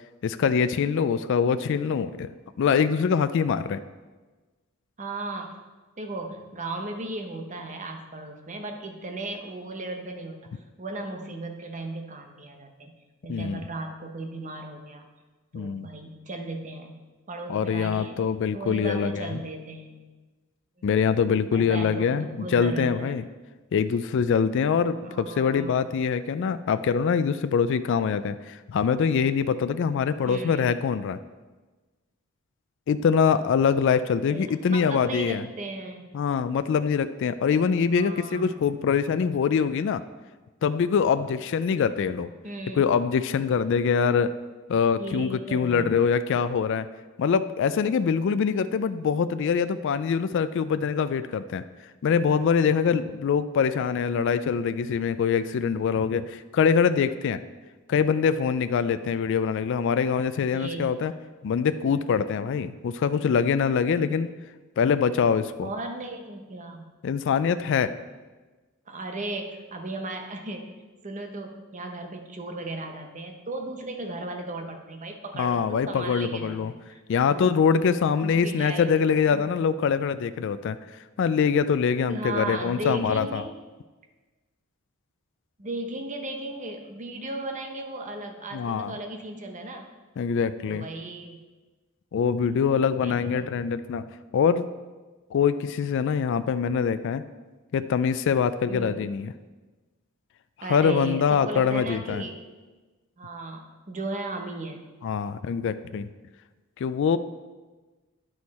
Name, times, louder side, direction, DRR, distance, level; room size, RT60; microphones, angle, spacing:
voice 1, 0.2-2.3 2.6-3.8 13.3-13.6 15.5-15.9 17.5-19.4 20.8-23.3 23.7-31.2 32.9-35.4 36.1-40.0 40.6-42.3 42.8-44.3 44.7-46.9 47.2-51.6 52.0-57.4 57.9-61.1 61.4-64.3 64.8-65.7 67.0-67.9 75.3-76.7 77.1-80.8 81.2-83.4 88.5-88.9 90.2-90.9 92.1-94.0 94.3-94.7 95.3-97.2 97.7-99.3 100.6-102.3 105.0-106.1 106.8-107.2, left 6 dB, 60° left, 12 dB, 0.3 m, -24 dB
voice 2, 5.0-5.6 6.0-12.9 13.2-15.1 15.5-18.2 18.5-20.1 20.8-20.9 21.5-23.1 25.0-26.0 30.2-30.7 34.3-36.1 37.9-38.7 42.4-42.8 45.0-46.0 60.5-60.9 64.0-64.4 65.6-66.9 68.9-70.7 71.0-77.4 78.2-78.9 79.3-79.5 82.1-83.5 85.6-89.9 90.7-91.4 93.0-93.5 98.7-99.0 100.6-102.3 103.2-104.9, right 2 dB, 35° right, 4 dB, 0.9 m, -36 dB
9.5 x 6.4 x 4.2 m, 1.3 s
head